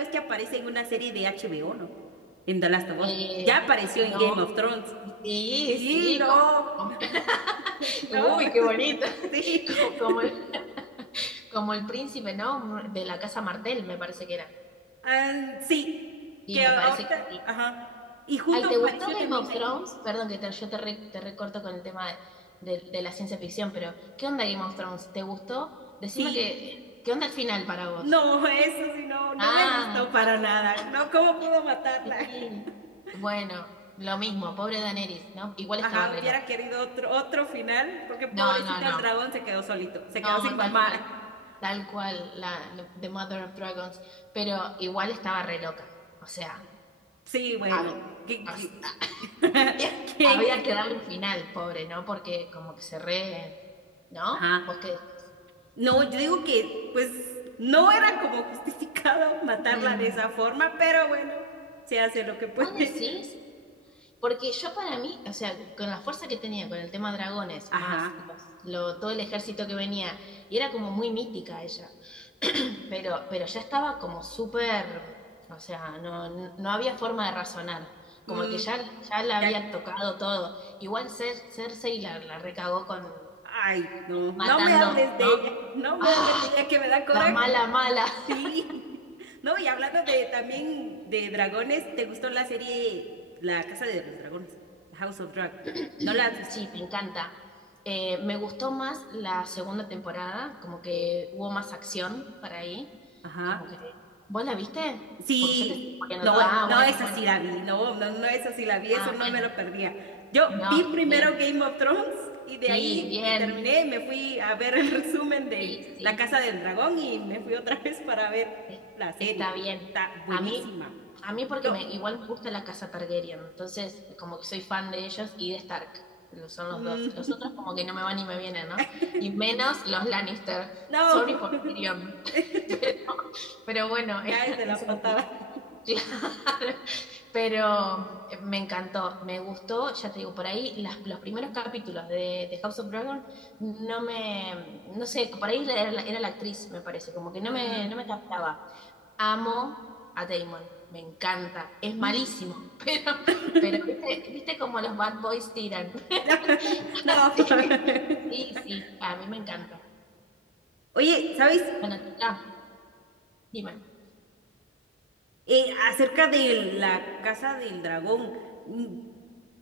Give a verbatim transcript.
vez que aparece en una serie de H B O, ¿no? En The Last of Us. Eh, ya apareció en no. Game of Thrones. Sí, sí, sí no. no. Uy, qué bonito. Sí. Como el, como el príncipe, ¿no? De la casa Martell, me parece que era. Uh, sí. sí que me parece ahorita, que sí. Ajá. Y justo ¿te gustó Game of Thrones? Perdón que te, yo te, re, te recorto con el tema de, de, de la ciencia ficción, pero ¿qué onda Game of Thrones? ¿Te gustó? Decime sí. que, ¿qué onda el final para vos? No, eso sí, no, no ah. me gustó para nada. No, ¿cómo puedo matarla? Sí. Bueno, lo mismo, pobre Daenerys, ¿no? Igual estaba Ajá, hubiera querido otro, otro final, porque pobrecito no, no, no. el dragón se quedó solito, se quedó no, sin mamá. Tal cual, la The Mother of Dragons, pero igual estaba re loca, o sea... Sí, bueno. ¿Qué, qué? Había que darle un final, pobre, ¿no? Porque como que se re... ¿No? Ajá. Porque... No, yo digo que, pues, no era como justificado matarla mm. de esa forma, pero bueno, se hace lo que puede. ¿Cómo decís? Porque yo para mí, o sea, con la fuerza que tenía con el tema dragones, Ajá. más lo, todo el ejército que venía, y era como muy mítica ella, pero, pero ya estaba como súper... O sea, no, no había forma de razonar. Como mm. que ya, ya la había ya. tocado todo. Igual Cer, Cersei la, la recagó con... Ay, no. Matando, no me hables de ¿no? ella. No me hables de ella que me da coraje. La mala, mala. Sí. No, y hablando de también de dragones, ¿te gustó la serie La Casa de los Dragones? House of Dragons. ¿No la has... Sí, me encanta. Eh, me gustó más la segunda temporada. Como que hubo más acción para ahí. Ajá. Como que... ¿Vos la viste? Sí, no, no, ah, no bueno, es así la vi, no, no, no es así la vi, eso ah, no bueno. me lo perdía. Yo no, vi primero bien. Game of Thrones y de sí, ahí bien. terminé, me fui a ver el resumen de sí, sí. La Casa del Dragón y me fui otra vez para ver la serie. Está bien, está buenísima. A mí, a mí porque no. me, igual me gusta la Casa Targaryen, entonces como que soy fan de ellos y de Stark. Son los dos. Mm. Los otros como que no me van ni me vienen, ¿no? Y menos los Lannister. No. Sorry por Tyrion. Pero, pero bueno. Caes de la patada. Claro. Pero me encantó, me gustó, ya te digo, por ahí las, los primeros capítulos de, de House of Dragon no me... No sé, por ahí era, era la actriz, me parece, como que no me, no me captaba. Amo a Daemon. Me encanta, es malísimo, pero, pero ¿viste, viste cómo los bad boys tiran? No. Sí, sí, a mí me encanta. Oye, ¿sabes? Bueno, ya, dime. Eh, acerca de la Casa del Dragón,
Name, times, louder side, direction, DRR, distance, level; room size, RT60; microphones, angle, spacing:
voice 1, 0.0-1.9 2.5-3.1 3.5-4.8 5.7-6.6 7.8-8.5 9.3-10.2 15.0-15.9 16.5-17.8 18.3-18.9 19.2-19.7 26.2-26.4 28.0-32.3 33.1-33.2 35.8-41.0 47.3-47.9 48.3-48.7 49.4-49.8 50.2-50.4 54.3-54.6 55.8-57.1 57.6-61.4 61.9-62.9 67.7-68.1 78.3-78.6 79.4-79.5 83.5-85.4 85.7-87.3 88.3-88.6 89.2-93.1 93.4-94.5 94.9-95.5 96.0-96.3 103.2-103.6 105.3-105.8 106.2-109.9 110.3-112.1 112.5-115.7 116.0-118.5 119.0-119.4 119.9-120.9 121.6-121.8 126.7-127.1 128.8-129.2 130.9-131.7 132.3-132.6 134.3-135.3 147.4-147.9 152.0-152.2 153.3-153.8 156.2-156.8 157.0-158.2 160.9-161.7 165.5-168.3 168.7-169.0, right 3 dB, 70° right, 7 dB, 1.4 m, -25 dB
voice 2, 3.0-3.6 4.0-4.4 5.0-6.5 6.8-14.5 16.5-17.1 18.5-22.2 22.6-25.7 26.0-26.8 27.0-28.1 29.4-30.3 30.7-30.9 32.0-32.7 33.1-36.3 38.3-39.0 40.2-41.0 41.6-45.9 46.2-46.6 47.7-47.9 48.5-49.3 49.8-49.9 50.2-53.6 54.1-55.0 59.7-60.2 62.6-63.3 64.2-68.0 68.6-75.2 75.5-83.3 84.4-85.4 86.0-86.5 87.1-88.6 90.1-90.2 95.6-96.2 96.5-97.4 97.9-102.9 103.4-103.9 104.3-105.0 105.4-105.8 106.1-107.2 108.9-109.5 110.5-111.3 112.7-113.6 114.8-115.0 115.6-116.2 118.7-118.8 119.2-119.9 120.3-120.7 121.2-125.9 126.3-130.8 131.1-135.2 135.8-148.9 149.2-149.8 150.2-157.7 158.3-159.8 161.8-162.4 163.5-163.8, left 1 dB, 5° left, 7 dB, 0.9 m, -32 dB
27.0 x 26.0 x 8.1 m, 2.3 s
head